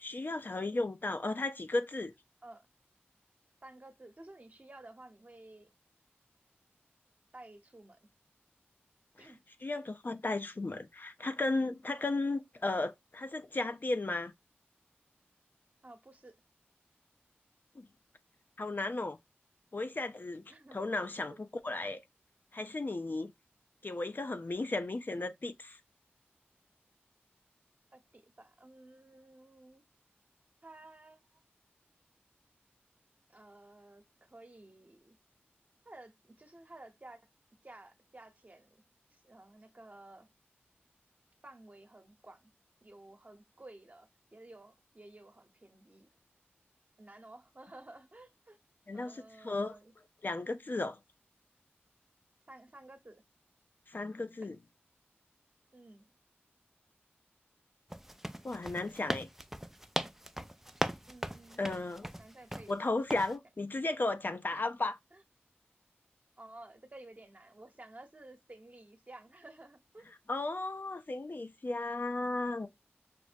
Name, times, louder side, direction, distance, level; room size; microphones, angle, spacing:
voice 1, 0.0-2.1 9.2-9.3 9.6-14.3 17.8-17.9 18.6-19.2 19.7-20.4 20.7-22.0 22.5-23.3 23.8-25.8 48.9-49.2 49.4-49.8 50.2-51.0 53.9-54.6 58.4-59.3 61.6-62.1 62.7-65.0 70.3-72.7, left 2 dB, 50° left, 0.5 m, -35 dB
voice 2, 3.6-5.7 7.3-8.0 9.2-9.4 15.8-16.3 20.5-21.4 27.9-29.8 30.6-31.4 33.3-35.1 35.8-37.2 37.6-38.8 39.1-40.3 41.4-42.5 42.8-46.1 47.0-48.6 48.9-49.9 52.5-53.2 55.7-56.2 61.1-61.7 62.0-62.8 64.5-64.7 65.1-65.2 66.4-70.1, right 2 dB, 40° right, 1.0 m, -54 dB
sound 1, 57.9-62.7 63.1-63.3, equal, 5° right, 0.4 m, -38 dB
5.9 x 2.1 x 2.5 m
wide cardioid pair, 50°, 4 cm